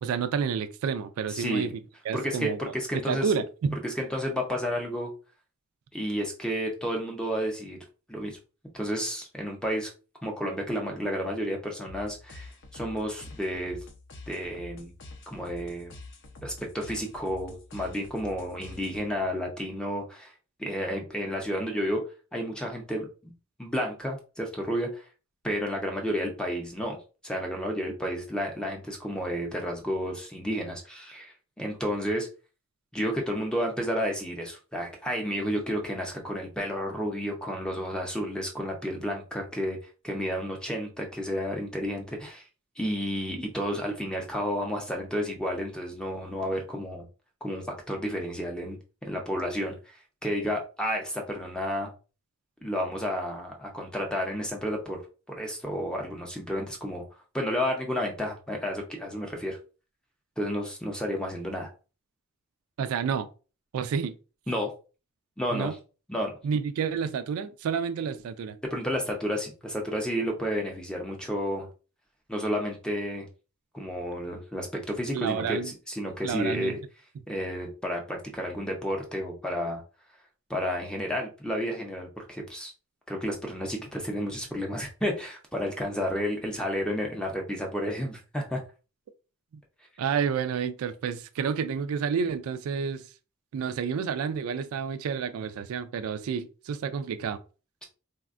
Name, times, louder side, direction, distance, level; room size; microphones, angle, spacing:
voice 1, 0.0-2.6 2.9-3.8 62.8-63.3 63.7-64.1 65.5-65.7 66.4-68.6 75.1-75.7 76.2-76.8 90.0-93.1 93.5-97.4, right 6 dB, 80° right, 0.3 m, -30 dB
voice 2, 1.3-1.7 2.1-3.3 3.8-5.1 5.9-7.8 8.1-8.4 8.7-9.9 10.2-13.8 14.3-14.9 15.3-15.9 16.4-20.3 20.6-22.0 22.3-23.3 23.6-25.0 25.4-27.0 27.2-32.3 32.9-39.8 40.0-42.4 42.8-47.0 47.4-49.8 50.2-51.9 52.6-55.0 55.3-57.0 57.3-59.6 60.4-61.7 64.5-64.7 65.4-65.8 66.1-66.3 68.7-71.7 72.3-73.3 73.7-76.8 77.3-79.8 80.5-82.7 83.1-88.6, equal, 5° left, 0.5 m, -31 dB
sound 1, 11.8-19.3, left 2 dB, 55° left, 0.5 m, -47 dB
3.4 x 2.2 x 2.4 m
head